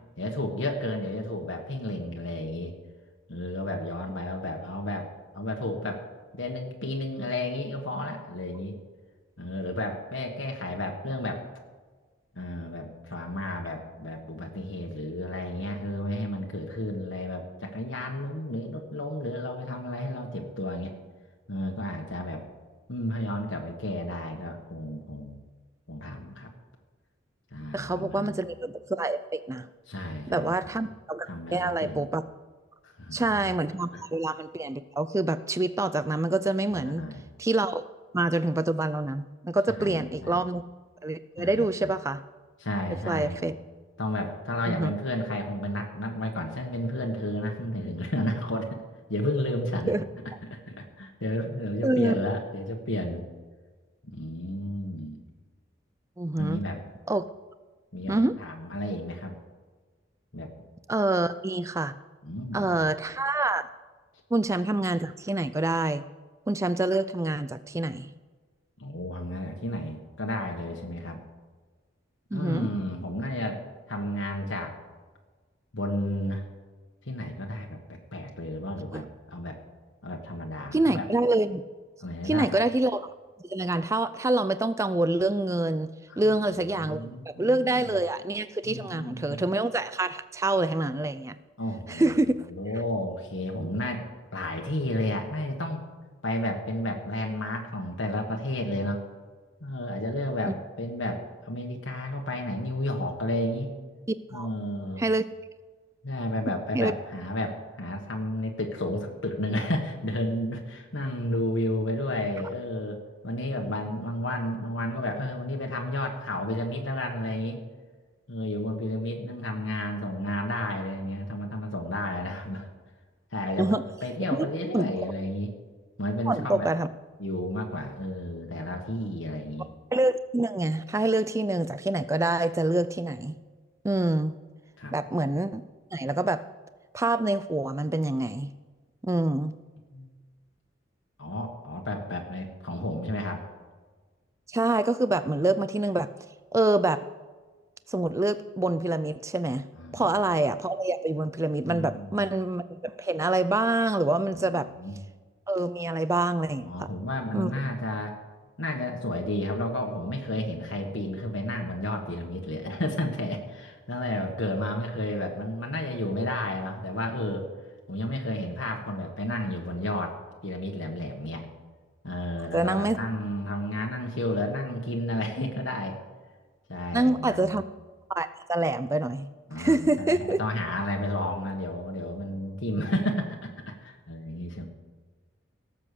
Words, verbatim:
เดี๋ยวถูกเยอะเกินเดี๋ยวจะถูกแบบเพ่งเล็งอะไรอย่างงี้หรือก็แบบย้อนไปเอาแบบเอาแบบเอาแบบถูกแบบเดือนหนึ่งปีหนึ่งอะไรอย่างงี้ก็พอละอะไรอย่างงี้เออหรือแบบแก้แก้ไขแบบเรื่องแบบเออแบบทรามาแบบแบบอุบัติเหตุหรืออะไรเงี้ยเออไม่ให้มันเกิดขึ้นอะไรแบบจักรยานล้มหรือรถล้มหรือเราไปทำอะไรให้เราเจ็บตัวเงี้ยเออก็อาจจะแบบอืมพย้อนกลับไปแก้ได้ก็คงคงคงทำครับใช่แต่เขาบอกว่ามันจะมีแบบสไลด์เอฟเฟกต์นะใช่แบบว่าถ้าเราแก้อะไรปุ๊บแบบใช่เหมือนความเวลามันเปลี่ยนไปแล้วคือแบบชีวิตต่อจากนั้นมันก็จะไม่เหมือนที่เรามาจนถึงปัจจุบันแล้วนะมันก็จะเปลี่ยนอีกรอบนึงได้ดูใช่ป่ะคะใช่ใช่ต้องแบบถ้าเราอยากเป็นเพื่อนใครคงเป็นนัดนัดไว้ก่อนฉันเป็นเพื่อนเธอนะในอนาคตอย่าเพิ่งลืมฉันเดี๋ยวเดี๋ยวจะเปลี่ยนแล้วเดี๋ยวจะเปลี่ยนอืมมีแบบโอ้มีคำถามอะไรอีกไหมครับแบบเออมีค่ะเออถ้าคุณแชมป์ทำงานจากที่ไหนก็ได้คุณแชมป์จะเลือกทำงานจากที่ไหนโอ้ทำงานจากที่ไหนก็ได้เลยใช่ไหมครับอืมผมน่าจะทำงานจากบนที่ไหนก็ได้แบบแปลกๆเลยหรือว่าหรือแบบเอาแบบเอาแบบธรรมดาที่ไหนก็ได้เลยที่ไหนก็ได้ที่เราจินตนาการถ้าถ้าเราไม่ต้องกังวลเรื่องเงินเรื่องอะไรสักอย่างแบบเลือกได้เลยอ่ะนี่คือที่ทำงานของเธอเธอไม่ต้องจ่ายค่าเช่าอะไรทั้งนั้นอะไรเงี้ยโอ้โอเคผมน่าหลายที่เลยอ่ะไม่ต้องไปแบบเป็นแบบแลนด์มาร์คของแต่ละประเทศเลยเนาะเอออาจจะเลือกแบบเป็นแบบอเมริกาเข้าไปไหนนิวยอร์กอะไรอย่างนี้ให้เลยได้ไปแบบไปแบบหาแบบหาทำในตึกสูงสักตึกหนึ่งเดินนั่งดูวิวไปด้วยเออวันนี้แบบบางบางวันบางวันก็แบบเออวันนี้ไปทำยอดเขาพีระมิดแล้วกันอะไรอย่างนี้เอออยู่บนพีระมิดนั่งทำงานส่งงานได้อะไรอย่างเงี้ยทำมาทำมาส่งได้นะใช่ไปเที่ยวประเทศไหนอะไรอย่างนี้เหมือนเป็นชอบแบบอยู่มากกว่าเออแต่ละที่อะไรอย่างนี้เลือกที่หนึ่งไงถ้าให้เลือกที่หนึ่งจากที่ไหนก็ได้จะเลือกที่ไหนอืมแบบเหมือนไหนแล้วก็แบบภาพในหัวมันเป็นยังไงอืมอ๋ออ๋อแบบแบบในของผมใช่ไหมครับใช่ก็คือแบบเหมือนเลือกมาที่หนึ่งแบบเออแบบสมมติเลือกบนพีระมิดใช่ไหมเพราะอะไรอ่ะเพราะเราอยากไปบนพีระมิดมันแบบมันมันแบบเห็นอะไรบ้างหรือว่ามันจะแบบเออมีอะไรบ้างอะไรอย่างเงี้ยผมว่ามันน่าจะน่าจะสวยดีครับแล้วก็ผมไม่เคยเห็นใครปีนขึ้นไปนั่งบนยอดพีระมิดเลยตั้งแต่ตั้งแต่เกิดมาไม่เคยแบบมันมันน่าจะอยู่ไม่ได้นะแต่ว่าเออผมยังไม่เคยเห็นภาพคนแบบไปนั่งอยู่บนยอดพีระมิดแหลมๆเนี้ยเออจะนั่งไม่นั่งทำงานนั่งชิลหรือนั่งกินอะไรก็ได้ใช่นั่งอาจจะทำอาจจะแหลมไปหน่อยต้องหาอะไรไปลองนะเดี๋ยวเดี๋ยวมันทิ่ม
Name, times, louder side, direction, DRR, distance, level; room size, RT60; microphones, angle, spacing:
voice 1, 0.2-2.7 3.3-6.0 6.3-8.8 9.4-11.5 12.3-20.9 21.5-22.4 22.9-25.4 25.9-26.5 27.5-28.4 29.9-30.8 31.3-32.1 32.8-33.5 33.9-34.0 36.7-37.2 39.8-40.4 41.4-41.9 42.6-43.5 44.0-48.7 49.1-49.9 50.4-53.2 54.0-55.2 56.4-56.8 57.9-59.3 60.3-60.5 62.2-62.8 68.8-71.2 72.3-73.6 73.9-74.7 75.7-76.5 77.0-79.6 80.0-81.1 82.0-82.6 86.1-86.4 86.8-87.7 88.6-89.4 91.6-92.2 92.5-94.0 94.3-95.9 96.2-99.0 99.6-103.7 104.3-105.0 106.0-117.6 118.3-122.7 123.3-125.5 126.0-126.7 127.2-129.7 134.8-134.9 139.9-140.1 141.2-143.4 149.7-150.1 151.7-152.1 154.3-155.0 156.6-158.1 158.6-167.5 167.9-170.2 170.4-171.4 172.0-176.0 176.7-177.6 179.5-184.7, left 1 dB, 75° left, 1 dB, 1.5 m, -32 dB
voice 2, 27.7-29.7 30.3-32.2 33.1-37.0 37.4-37.8 38.1-40.6 41.0-42.2 43.1-43.5 44.7-44.9 49.9-50.0 51.8-52.1 56.2-56.6 57.1-57.2 58.1-58.4 60.9-61.9 62.5-63.6 64.3-66.0 66.5-68.1 72.3-72.7 78.9-79.0 80.7-81.6 82.2-83.1 83.5-85.9 86.2-91.3 91.9-92.5 100.5-100.6 104.1-104.5 105.0-105.2 106.7-106.9 123.6-123.8 124.3-124.5 124.7-124.9 126.3-126.9 129.9-133.4 133.8-134.3 134.9-135.6 135.9-136.5 136.9-138.5 139.0-139.6 144.5-146.1 146.5-147.0 147.9-149.6 149.9-154.7 155.5-156.9 157.3-157.5 172.5-173.0 176.9-177.6 178.2-179.3 179.6-180.4, right 2 dB, 15° right, 13 dB, 0.4 m, -26 dB
17.5 x 7.6 x 6.6 m, 1.4 s
head